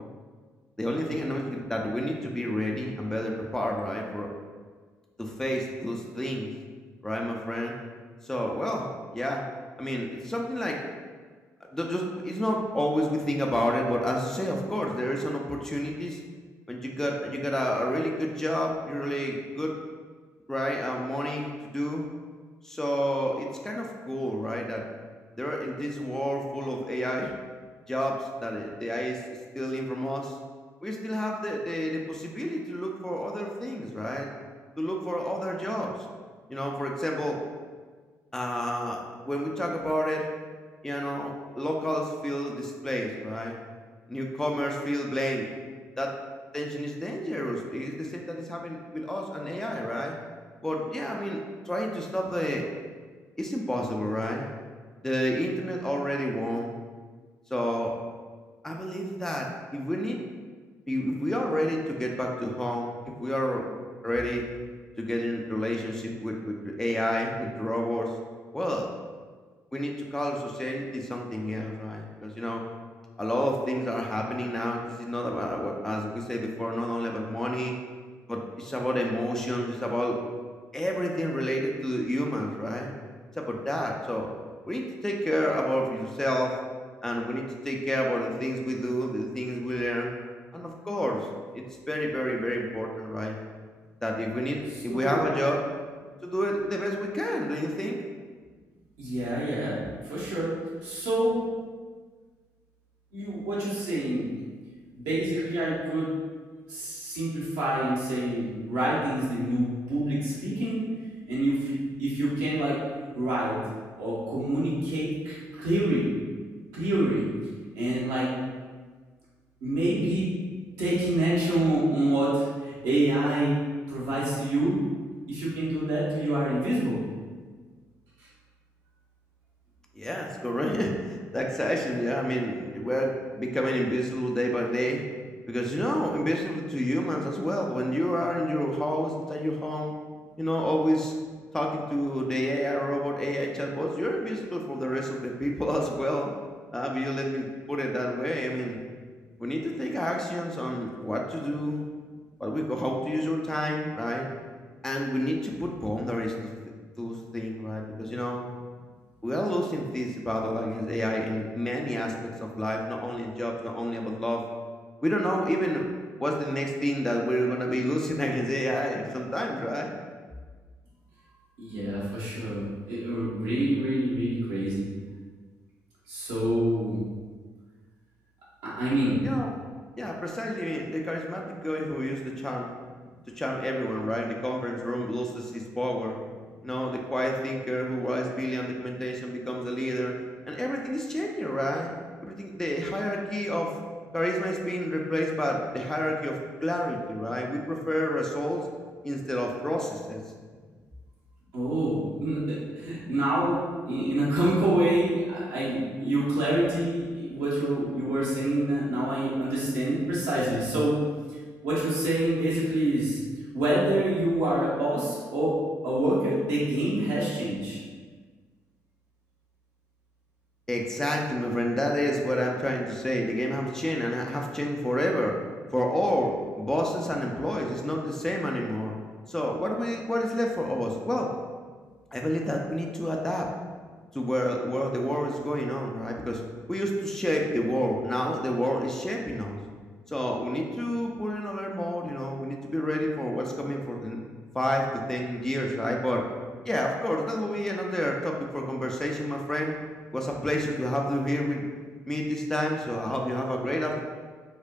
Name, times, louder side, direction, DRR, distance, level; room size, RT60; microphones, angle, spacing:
voice 1, 0.8-4.3 5.2-6.5 7.0-7.8 8.2-9.4 9.8-10.8 11.7-16.2 16.7-19.7 20.5-22.1 22.6-24.8 25.4-27.3 27.9-29.2 29.5-30.4 30.8-34.3 34.8-36.0 36.5-37.4 38.3-40.3 40.8-43.6 44.1-45.5 46.0-46.1 46.5-50.2 50.6-52.7 53.4-54.5 55.0-56.7 57.5-57.9 58.6-60.2 60.9-63.8 64.0-64.5 65.0-68.1 68.5-68.9 69.7-72.6 73.2-77.8 78.3-80.2 80.7-82.9 83.4-84.3 84.7-86.5 87.0-90.2 90.5-91.3 91.5-93.4 94.0-95.6 96.2-98.0 130.0-135.0 135.5-139.9 140.4-141.1 141.5-146.3 146.7-148.8 149.4-151.8 152.4-154.3 154.8-156.5 157.0-158.4 159.2-164.4 165.0-165.9 166.2-169.9 179.2-179.5 180.0-182.7 183.4-186.2 186.6-190.2 190.5-191.9 192.2-193.7 194.1-198.7 199.0-200.2 220.7-225.4 225.7-228.9 229.3-231.3 232.1-233.5 234.1-236.4 236.7-239.6 240.1-244.2 244.5-246.3 246.6-249.7 250.1-251.7 252.1-254.0, equal, 5° left, 0 dB, 0.5 m, -29 dB
voice 2, 94.9-95.2 99.0-99.8 100.0-100.5 100.8-101.4 103.1-104.3 105.0-106.1 106.7-110.8 111.3-112.8 113.1-113.5 114.0-116.1 116.7-117.3 117.7-118.3 119.6-120.3 120.8-123.6 123.9-124.8 125.3-127.0 171.6-174.8 176.1-177.0 178.6-179.2 201.5-203.6 203.9-210.9 211.3-211.4 211.6-213.2 213.5-215.5 215.8-217.8, right 1 dB, 75° right, -8 dB, 1.0 m, -27 dB
4.2 x 2.1 x 2.6 m, 1.5 s
hypercardioid pair, 45°, 8 cm